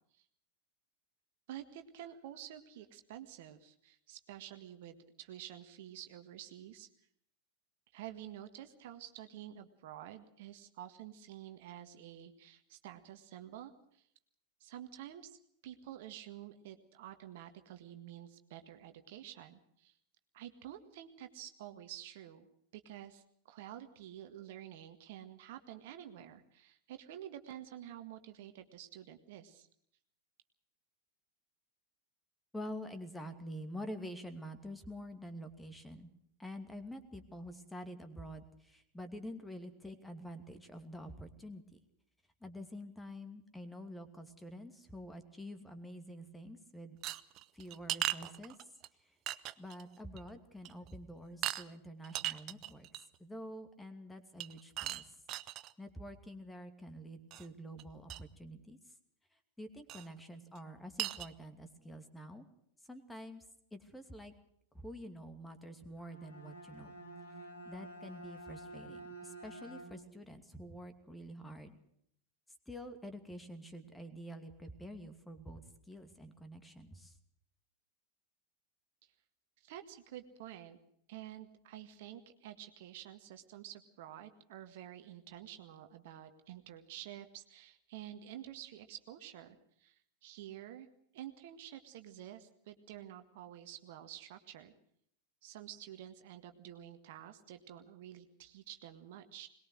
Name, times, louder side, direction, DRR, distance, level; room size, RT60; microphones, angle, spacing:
voice 1, 1.5-6.9 7.9-14.0 14.6-15.4 15.6-20.0 20.3-22.5 22.7-29.7 79.0-79.1 79.6-80.8 81.1-90.9 91.1-94.7 95.4-99.5, right 11 dB, 50° right, 8 dB, 1.7 m, -50 dB
voice 2, 32.5-36.1 36.4-41.8 42.4-47.0 47.5-48.5 49.0-49.2 49.6-52.9 53.2-55.2 55.8-58.8 59.3-62.5 62.8-63.4 63.7-64.3 64.7-67.0 67.6-71.8 72.7-77.2, equal, 5° left, 8 dB, 2.6 m, -47 dB
sound 1, 47.0-48.9 49.3-49.8 50.2-50.3 50.6-50.9 51.4-51.6 52.0-53.2 54.4-55.7 57.3-57.5 57.8-57.9 58.1-58.2 59.9-60.1 60.6-60.7 61.0-61.3, right 14 dB, 35° right, 0.9 m, -38 dB
Bowed string instrument, 66.0-70.3, right 2 dB, 70° left, 5.3 m, -50 dB
22.0 x 20.5 x 6.4 m, 0.69 s
figure-of-eight pair, 90°, 0 cm